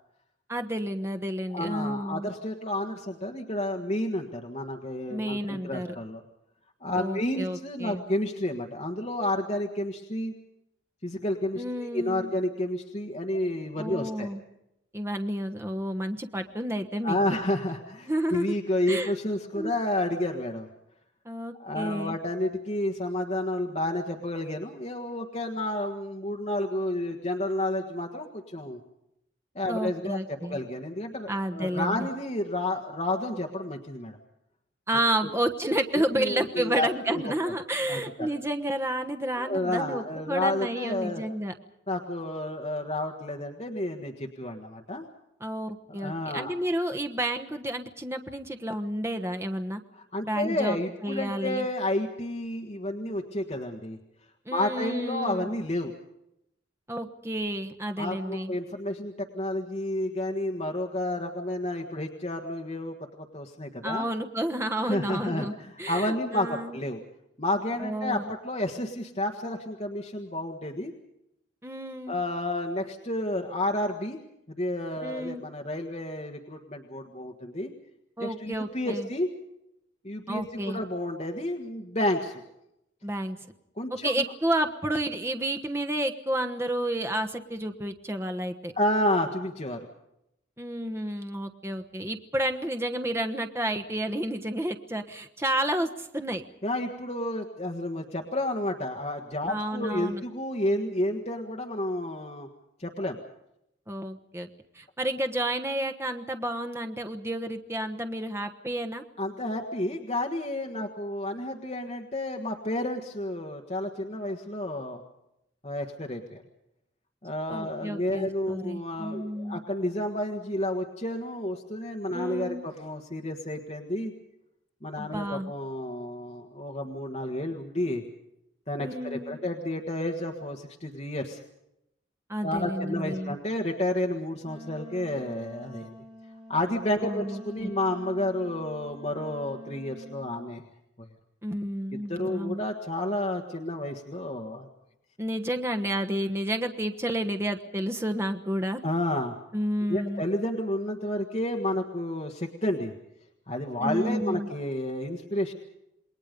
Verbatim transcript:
అదేలెండి. అదేలెండి. ఆ! ఆ! అదర్ స్టేట్‌లో ఆనర్స్ అంటారు. ఇక్కడ మెయిన్ అంటారు. మనకి మన మెయిన్ తెలుగు అంటారు. రాష్ట్రాల్లో. ఆ ఓకే. Mains okay. నాకు కెమిస్ట్రీ అన్నమాట. అందులో ఆర్గానిక్ కెమిస్ట్రీ, ఫిజికల్ కెమిస్ట్రీ, హ్మ్. ఇనార్గానిక్ కెమిస్ట్రీ అని ఇవన్నీ వస్తాయి. ఓహ్! ఇవన్నీ ఒస్ ఓహ్! మంచి పట్టుందయితే ఆ! మీకు. ఇవి క ఈ క్వెషన్స్ కూడా అడిగారు మేడం. ఓకే. ఆహ్, వాటన్నిటికి సమాధానాలు బానే చెప్పగలిగాను. ఏవో ఒక నా మూడు, నాలుగు జనరల్ నాలెడ్జ్ మాత్రం కొంచెం ఓకే. యావరేజ్‌గా ఓకే. చెప్పగలిగాను. ఎందుకంటే ర అదేలెండి. రానిది రా రాదు అని చెప్పడం మంచిది మేడం. ఆ! వచ్చిన వచ్చినట్టు బిల్డప్ వచ్చినట్టు ఇవ్వడం కన్నా చెప్పడం. అది కరెక్ట్. నిజంగా రానిది రా రానిద్దని ఒప్పుకోవడం రాదంటే నయ్యం నిజంగా. నాకు ఆహ్, రావట్లేదంటే నే నేను చెప్పేవాడినన్నమాట. ఓకే. ఆ! ఓకే. అంటే మీరు ఈ బ్యాంక్ ఉద్యో అంటే చిన్నప్పటి నుంచి ఇట్లా ఉండేదా ఏమన్నా? అంటే బ్యాంక్ జాబ్ ఇప్పుడంటే చేయాలి. ఐటీ ఇవన్నీ వచ్చాయి కదండీ! మా హ్మ్. టైంలో హ్మ్. హ్మ్. అవన్నీ లేవు. ఓకే. మాకు అదేలెండి. ఇన్ఫర్మేషన్ టెక్నాలజీ గాని, మరొక రకమైన ఇప్పుడు హెచ్ఆర్‌లు ఇవేవో కొత్త కొత్తవి వస్తున్నాయి కదా! అవును. కొ అవునవును. అవన్నీ ఆ! మాకప్పుడు లేవు. మాకేంటంటే ఓహ్! అప్పట్లో ఎస్ఎస్‌సి స్టాఫ్ సెలక్షన్ కమిషన్ బావుండేది. హ్మ్. ఆహ్, నెక్స్ట్ ఆర్ఆర్‌బీ అదే అదే హ్మ్. మన రైల్వే రిక్రూట్‌మెంట్ బోర్డ్ బావుంటుంది. Next okay. Okay. UPSC, UPSC okay. కూడా బావుండేది. Banks banks. ఓకే. కొంచెం ఎక్కువ అప్పుడు ఇ ఈ వీటి మీదే ఎక్కువ అందరూ ఆసక్తి చూపించేవాళ్ళయితే. ఆ! చూపించేవారు. హుహు. ఓకే. ఓకే. ఇప్పుడంటే నిజంగా మీరన్నట్టు ఐటీ అని నిజంగా హెచ్ఆర్ చాలా వస్తున్నాయి. ఆ! ఇప్పుడు అసలు మరి చెప్పలేమనమాట. ఆ జాబ్స్ అవునవును. ఎందుకు ఏం ఏమిటి అని కూడా మనం చెప్పలేం. ఓకే. ఓకే. మరింక జాయిన్ అయ్యాక అంతా బావుందా? అంటే ఉద్యోగరీత్యా అంతా మీరు హ్యాపీయేనా? అంత హ్యాపీ. గానీ నాకు అన్‌హ్యాపీ ఏంటంటే మా పేరెంట్స్ చాలా చిన్న వయసులో ఆహ్, ఎక్స్‌పైర్ అయిపోయారు. ఆహ్, ఓకే. ఓకే. నేను సారీ. ఆహ్, హ్మ్. అక్కడ నిజామాబాద్ నుంచి ఇలా వచ్చాను. వస్తూనే మా హ్మ్. నాన్నగారికి పాపం సీరియస్ అయిపోయింది. మా అబ్బా! నాన్నగారు పాపం ఒక మూడు, నాలుగు ఏళ్ళు ఉండి తను ఎక్స్‌పైర్ హ్మ్. అయిపోయారు. అంటే at the at age of అరవై మూడు ఇయర్స్. చాలా అదేలెండి. చిన్న వయసులో అదేలెండి. అంటే రిటైర్ అయిన మూడు సంవత్సరాలకే అదయింది. అది బెంగ పెట్టుకొని ఓకే. మా అమ్మగారు మరో మూడు ఇయర్స్‌లో ఆమె పోయారు. హ్మ్. ఇద్దరూ అవును. గూడా చాలా చిన్న వయసులో అది పోయింది. నిజంగా అండి. అది నిజంగా తీర్చలేనిది అది తెలుసు నాకు గూడా. ఆ! ఎందుకంటే హ్మ్. తల్లిదండ్రులు ఉన్నంత వరకే మనకు శక్తండి. అది వాళ్ళే హ్మ్. మనకి ఇన్‌స్పిరేషన్.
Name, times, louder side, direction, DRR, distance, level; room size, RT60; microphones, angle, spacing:
voice 1, 0.5-2.3 5.1-5.9 6.9-8.0 11.5-12.3 13.8-14.4 14.9-17.2 18.1-18.5 18.9-19.1 19.5-19.7 21.2-22.1 29.7-30.6 31.3-32.1 34.9-41.5 45.4-49.8 50.3-51.7 54.5-55.5 56.9-58.5 63.8-65.5 65.8-66.8 67.8-68.3 71.6-72.1 75.0-75.4 78.2-79.1 80.3-80.8 83.0-83.4 83.9-88.7 90.6-96.4 99.5-100.2 103.9-104.5 104.7-109.0 117.5-119.6 122.1-122.6 125.0-125.5 128.8-129.4 132.3-133.4 137.0-137.7 141.4-142.6 145.2-148.8 149.5-150.2 153.8-154.5, right 1 dB, 15° right, 6 dB, 1.2 m, -31 dB
voice 2, 1.5-6.2 6.8-10.3 11.0-14.3 17.0-20.7 21.6-28.8 29.5-34.2 35.2-35.4 35.9-37.3 37.9-38.0 39.4-41.3 41.9-45.0 45.9-46.6 50.0-54.0 54.5-55.9 58.0-64.1 64.8-67.0 67.4-70.9 72.1-74.2 74.6-77.7 78.2-79.3 80.0-82.4 83.8-84.2 88.8-89.9 96.6-102.5 102.8-103.2 109.2-115.0 115.6-116.4 117.2-124.1 124.8-128.0 128.7-131.4 132.4-135.9 136.5-140.6 141.0-141.1 141.9-144.7 148.8-149.3 149.9-152.9 153.5-155.5, left 1 dB, 35° left, 3 dB, 1.6 m, -31 dB
Wind instrument woodwind instrument, 134.4-140.5, equal, 30° right, 3.4 m, -46 dB
28.0 x 21.0 x 5.3 m, 0.83 s
head